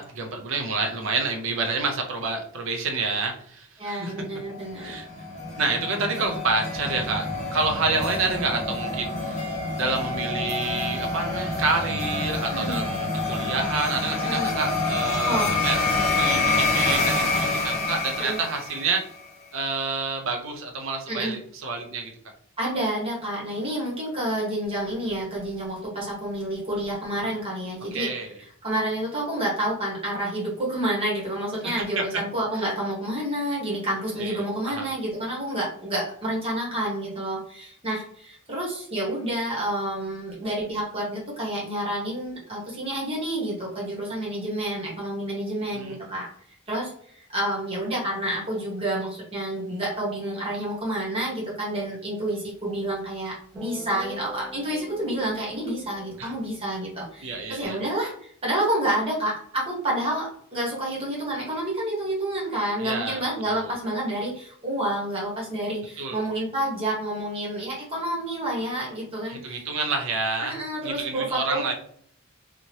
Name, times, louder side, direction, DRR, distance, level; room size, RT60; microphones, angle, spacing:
voice 1, 0.0-4.2 4.8-5.1 5.6-15.8 16.1-19.0 19.5-22.1 27.9-28.3 31.8-31.9 34.2-34.9 45.7-46.0 56.2-56.3 57.2-57.8 62.8-63.7 66.0-66.2 69.3-71.7, right 3 dB, 65° right, 3 dB, 0.6 m, -28 dB
voice 2, 3.8-5.0 12.5-12.8 14.2-14.5 15.2-15.5 15.9-16.1 18.2-18.4 21.1-21.3 22.6-28.1 28.6-46.3 46.7-69.7 70.4-71.7, right 1 dB, 25° right, -5 dB, 1.0 m, -29 dB
sound 1, 4.5-19.1, left 2 dB, 30° left, 0.6 m, -27 dB
Guitar, 53.0-53.1 53.5-57.7, right 1 dB, 5° right, 0.3 m, -44 dB
2.7 x 2.1 x 3.1 m, 0.62 s
head